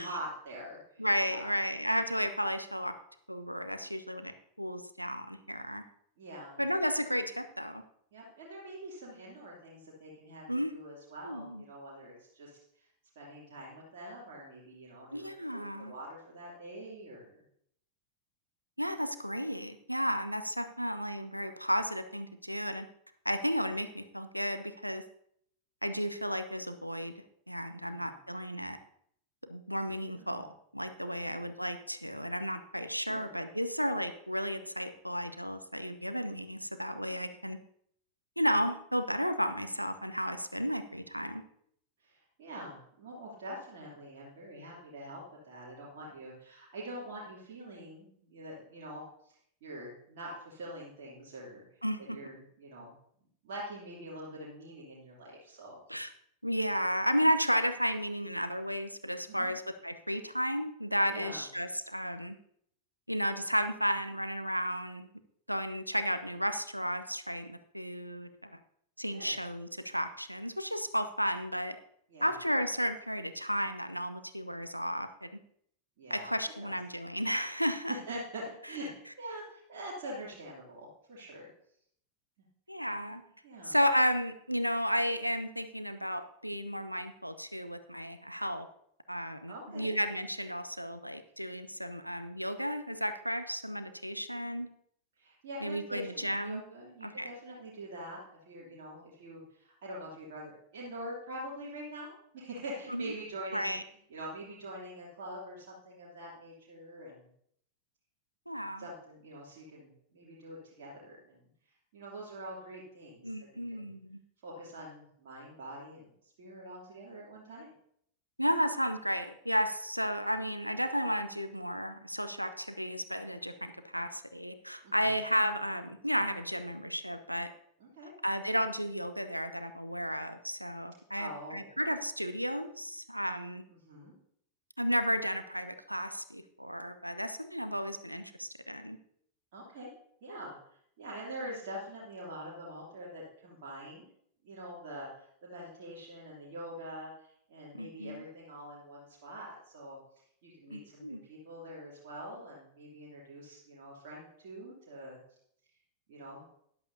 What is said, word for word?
hot there. Right, Uh right. I have to wait probably till October. That's usually when it cools down here. Yeah. But no, that's a great tip, though. Yep, and there may be some indoor things that they can have you Mhm. do as well, you know, whether it's just spending time with them or maybe, you know, doing food in the Yeah. water for that day or Yeah, that's great. Yeah, that's definitely a very positive thing to do, and I think it would make me feel good because I do feel like there's a void and I'm not Mhm. feeling it more meaningful like the way I would like to, and I'm not quite sure, Good. but these are, like, really insightful ideals that you've given me so that way I can, you know, feel better about myself and how I spend my free time. Yeah, well, well, definitely. I'm very happy to help with that. I don't want you I don't want you feeling y that, you know, you're not fulfilling things or that Mhm. you're, you know, lacking maybe a little bit of meaning in your life, so Yeah, I mean, I try to find meaning in other ways, but as far Mhm. as with my free time, that is Yeah. just, um, you know, just having fun, running around, going checking out new restaurants, trying the food, uh, seeing Sure. shows, attractions, which is all fun, but Yeah. after a certain period of time, that novelty wears off, and I Yeah, it question what I'm does. doing. Yeah, that's understandable, for sure. Yeah. Yeah. So, um, you know, I am thinking about being more mindful too with my health. Um, you Okay. had mentioned also like doing some um, yoga. Is that correct? Some meditation, Yeah, maybe going to meditation, gym. yoga, you could Okay. definitely do that if you're, you know, if you I don't know if you'd rather indoor probably right now. Mm, Maybe joining, right. you know, maybe joining a club or something of that nature and Yeah. something, you know, so you can maybe do it together. And, you know, those are all great things that you can Hmm. focus on mind, body, and spirit all together at one time. No, that sounds great. Yes. So, I mean, I definitely want to do more social activities, but in a different capacity. I Hmm. have, um, you know, I have a gym membership, but Okay. Uh, they don't do yoga there that I'm aware of, so I have I've Oh. heard of studios. Um, Hmm. I've never done a private class before, but that's something I've always been interested in. Okay. Yeah. Yeah, and there is definitely a lot of them out there that combine, you know, the the meditation and the yoga and maybe Mhm, everything all in one spot. So you can meet some new mhm. people there as well and maybe introduce, you know, a friend too to, you know.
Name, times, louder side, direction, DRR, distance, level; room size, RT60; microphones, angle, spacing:
voice 1, 0.0-1.5 6.2-6.6 8.1-12.9 13.1-17.4 27.8-28.1 30.2-30.5 32.9-33.3 42.0-49.3 49.6-51.6 52.0-52.9 53.4-55.8 59.3-59.5 61.1-61.4 69.0-69.3 72.1-72.3 76.0-76.3 76.6-76.8 77.9-81.5 83.4-83.8 89.5-89.9 95.2-98.2 98.5-103.7 104.1-107.3 108.8-111.5 111.9-113.9 114.4-117.7 124.8-125.1 127.8-128.1 131.1-131.7 133.8-134.1 139.5-139.9 140.2-140.5 141.0-144.1 144.4-150.0 150.4-155.2 156.1-156.4, right 1 dB, 50° right, -6 dB, 2.9 m, -45 dB
voice 2, 1.0-2.9 3.3-5.8 6.6-7.8 10.5-10.7 11.2-11.6 15.1-15.9 18.8-22.9 23.2-25.0 25.8-27.1 27.5-28.8 29.4-37.6 38.4-41.4 51.8-52.2 55.9-56.1 56.4-62.4 63.1-65.1 65.5-68.5 69.0-71.8 72.2-75.3 76.1-78.0 82.7-83.2 83.6-88.7 89.1-94.7 95.6-96.6 97.0-97.3 102.9-103.1 103.5-103.8 108.5-108.8 113.2-114.2 118.4-127.5 128.2-133.6 134.8-139.0 147.7-148.2 150.7-151.2, equal, 90° right, 11 dB, 0.7 m, -33 dB
13.5 x 11.0 x 2.8 m, 0.68 s
figure-of-eight pair, 90°, 0 cm